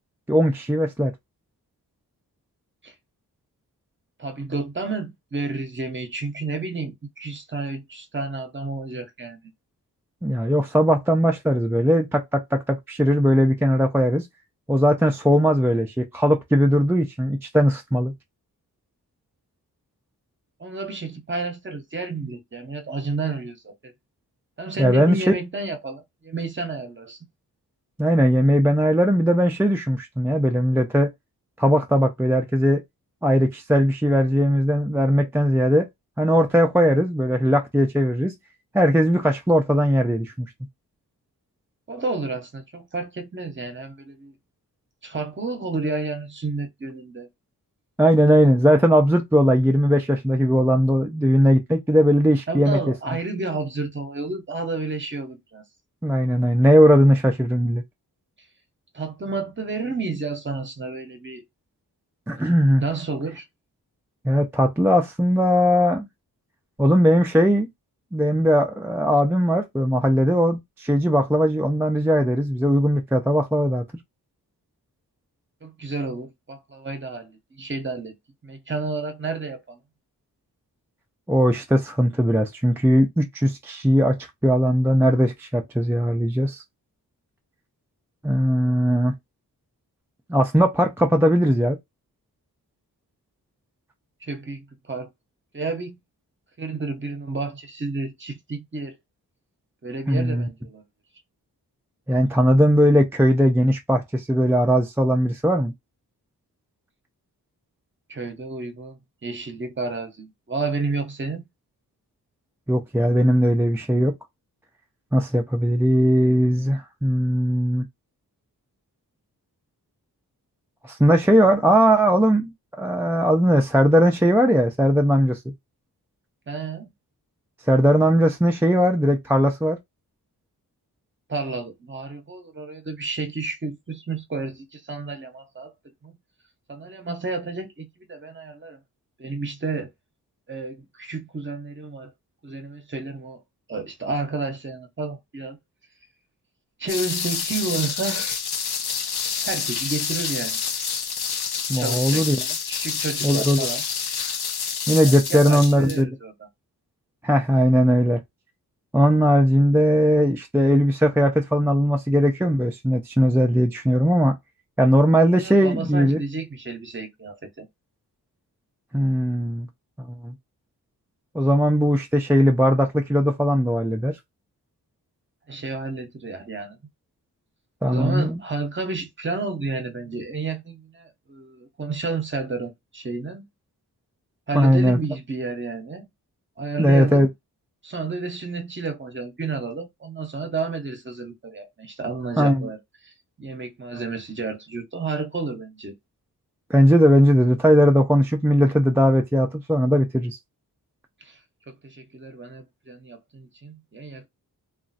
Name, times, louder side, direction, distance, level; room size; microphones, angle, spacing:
voice 1, 0.3-1.1 10.2-14.3 14.7-18.1 24.8-25.2 28.0-31.1 31.6-32.8 33.2-35.9 36.2-38.3 38.7-40.5 48.0-52.8 56.0-57.8 62.3-62.8 64.2-66.1 66.8-67.7 68.1-73.8 81.3-84.2 84.4-86.6 88.2-89.1 90.3-91.8 100.1-100.5 102.1-105.7 112.7-114.1 115.1-117.8 120.8-122.5 122.8-125.4 127.7-129.8 151.7-152.4 153.2-153.7 154.9-156.1 157.2-158.2 158.9-164.3 164.8-166.2 168.9-169.7 170.0-170.3 171.3-174.2 177.8-178.4 184.5-185.0 186.8-187.3 192.4-192.6 196.7-200.4, equal, 5° right, 0.4 m, -19 dB
voice 2, 4.2-9.5 20.6-23.9 24.6-27.2 41.9-44.3 45.0-47.3 52.5-55.6 58.9-61.4 62.8-63.5 75.6-78.2 78.4-79.8 94.2-95.1 95.5-96.0 96.6-99.0 99.8-100.8 108.1-111.4 126.5-126.9 131.3-135.7 136.0-136.1 136.7-138.8 139.2-139.9 140.5-142.1 142.4-143.4 143.7-145.6 146.8-148.4 149.4-150.6 151.7-152.3 152.7-153.8 155.0-156.5 165.3-167.7 175.5-176.8 177.9-183.4 184.5-186.1 186.6-187.3 187.8-195.9 201.2-201.4 201.7-204.3, right 3 dB, 30° right, 0.8 m, -31 dB
sound 1, 146.9-156.0, left 6 dB, 80° left, 0.7 m, -28 dB
3.0 x 2.4 x 2.6 m
wide cardioid pair, 105°, 38 cm